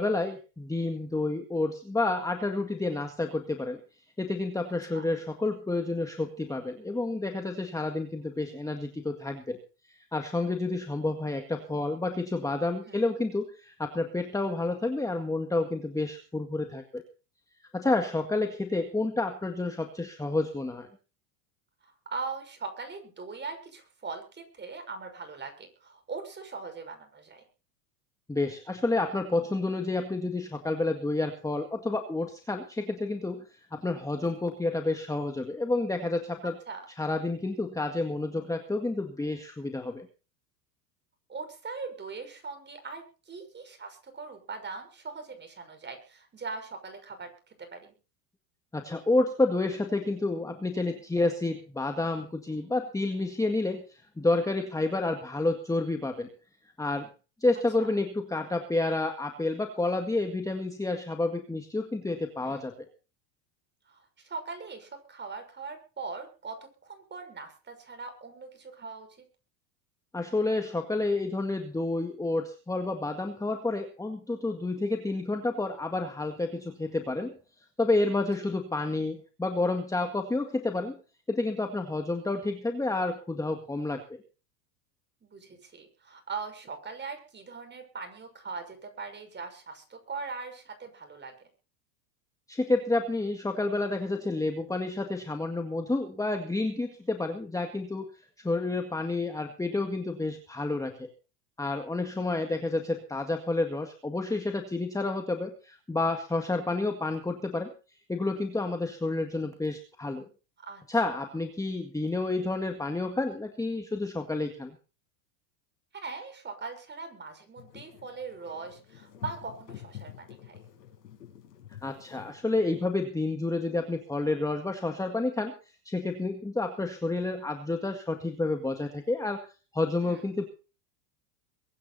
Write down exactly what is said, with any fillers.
বেলায় ডিম, দই, ওটস বা আটার রুটি দিয়ে নাস্তা করতে পারেন। এতে কিন্তু আপনার শরীরের সকল প্রয়োজনীয় শক্তি পাবেন এবং দেখা যাচ্ছে সারাদিন কিন্তু বেশ এনার্জেটিকও থাকবেন। আর সঙ্গে যদি সম্ভব হয় একটা ফল বা কিছু বাদাম খেলেও কিন্তু আপনার পেটটাও ভালো থাকবে আর মনটাও কিন্তু বেশ ফুরফুরে থাকবে। আচ্ছা, সকালে খেতে কোনটা আপনার জন্য সবচেয়ে সহজ মনে হয়? আ সকালে দই আর কিছু ফল খেতে আমার ভালো লাগে। ওটসও সহজে বানানো যায়। বেশ, আসলে আপনার পছন্দ অনুযায়ী আপনি যদি সকালবেলা দই আর ফল অথবা ওটস খান, সেক্ষেত্রে কিন্তু আপনার হজম প্রক্রিয়াটা বেশ সহজ হবে এবং দেখা যাচ্ছে আপনার আচ্ছা, সারাদিন কিন্তু কাজে মনোযোগ রাখতেও কিন্তু বেশ সুবিধা হবে। ওটস আর দইয়ের সঙ্গে আর কি, কি স্বাস্থ্যকর উপাদান সহজে মেশানো যায়, যা সকালে খাবার খেতে পারি? আচ্ছা, ওটস বা দইয়ের সাথে কিন্তু আপনি চাইলে চিয়া সিড, বাদাম কুচি বা তিল মিশিয়ে নিলে দরকারি ফাইবার আর ভালো চর্বি পাবেন। আর চেষ্টা আচ্ছা, করবেন একটু কাটা পেয়ারা, আপেল বা কলা দিয়ে ভিটামিন সি আর স্বাভাবিক মিষ্টিও কিন্তু এতে পাওয়া যাবে। সকালে এসব খাবার খাওয়ার পর কতক্ষণ পর নাস্তা ছাড়া অন্য কিছু খাওয়া উচিত? আসলে সকালে এই ধরনের দই, ওটস, ফল বা বাদাম খাওয়ার পরে অন্তত দুই থেকে তিন ঘন্টা পর আবার হালকা কিছু খেতে পারেন। তবে এর মাঝে জি। শুধু পানি বা গরম চা, কফিও খেতে পারেন। এতে কিন্তু আপনার হজমটাও ঠিক থাকবে আর ক্ষুধাও কম লাগবে। বুঝেছি। আ সকালে আর কি ধরনের পানীয় খাওয়া যেতে পারে যা স্বাস্থ্যকর আর সাথে ভালো লাগে? সেক্ষেত্রে আপনি সকালবেলা দেখা যাচ্ছে লেবু পানির সাথে সামান্য মধু বা গ্রিন টি খেতে পারেন, যা কিন্তু শরীরের পানি আর পেটেও কিন্তু বেশ ভালো রাখে। আর অনেক সময় দেখা যাচ্ছে তাজা ফলের রস, অবশ্যই সেটা চিনি ছাড়া হতে হবে, বা শসার পানিও পান করতে পারেন। এগুলো কিন্তু আমাদের শরীরের জন্য বেশ ভালো। আচ্ছা, আচ্ছা। আপনি কি দিনেও এই ধরনের পানীয় খান নাকি শুধু সকালেই খান? হ্যাঁ, সকাল ছাড়া মাঝে মধ্যেই ফলের রস বা কখনো শসার পানি খাই। আচ্ছা, আসলে এইভাবে দিন জুড়ে যদি আপনি ফলের রস বা শসার পানি খান, সেক্ষেত্রে কিন্তু আপনার শরীরের আর্দ্রতা সঠিকভাবে বজায় থাকে আর হজমেও হুম। কিন্তু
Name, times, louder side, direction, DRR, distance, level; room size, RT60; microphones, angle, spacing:
voice 1, 0.0-3.8 4.2-9.6 10.1-17.0 17.7-20.9 28.3-36.6 37.0-40.1 48.7-56.3 56.8-57.1 57.4-62.7 70.1-77.4 77.8-81.0 81.3-84.2 92.5-98.1 98.4-101.1 101.6-107.7 108.1-110.2 110.9-114.7 121.8-125.5 125.9-130.4, left 2 dB, 5° left, 5 dB, 1.8 m, -30 dB
voice 2, 22.1-27.4 36.7-36.8 41.3-47.9 57.8-57.9 62.4-62.6 63.9-69.1 78.4-78.5 85.2-91.3 102.1-102.2 110.6-110.8 115.9-120.6 130.0-130.2, right 4 dB, 20° right, 6 dB, 6.2 m, -40 dB
sound 1, 117.6-122.8, left 11 dB, 85° left, 5.7 m, -47 dB
23.0 x 10.0 x 4.2 m, 0.35 s
hypercardioid pair, 105°, 49 cm